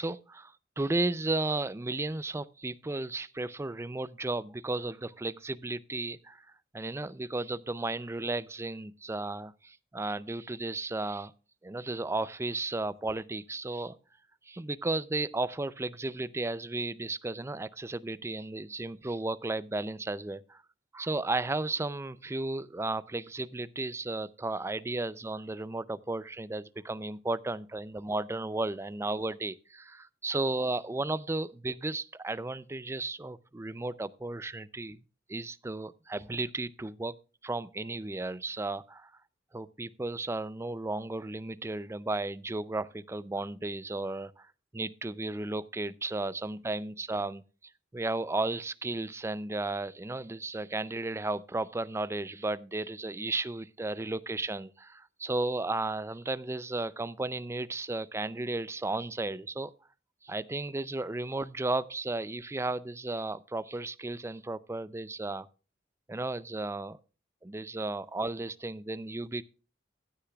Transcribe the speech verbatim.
So today's uh, millions of people prefer remote job because of the flexibility, and you know because of the mind relaxing uh, uh, due to this uh, you know this office uh, politics. So because they offer flexibility, as we discussed, you know accessibility, and it's improve work life balance as well. So I have some few uh, flexibilities, uh, th- ideas on the remote opportunity that's become important in the modern world and nowadays. So uh, one of the biggest advantages of remote opportunity is the ability to work from anywhere. So, so peoples are no longer limited by geographical boundaries or need to be relocated. Uh, sometimes um, we have all skills, and uh, you know this uh, candidate have proper knowledge, but there is a issue with uh, relocation. So uh, sometimes this uh, company needs uh, candidates on site. So I think this r- remote jobs, uh, if you have this uh, proper skills and proper this uh, you know it's uh, this uh, all these things, then you be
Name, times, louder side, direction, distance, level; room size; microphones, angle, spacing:
voice 1, 0.0-6.5 6.7-11.3 11.6-13.9 14.5-20.6 20.9-35.0 35.3-37.1 37.4-39.1 39.5-44.5 44.7-47.4 47.9-59.7 60.2-65.5 66.1-67.0 67.4-69.4, right 2 dB, 15° right, 0.4 m, -34 dB
15.5 x 10.0 x 2.3 m
head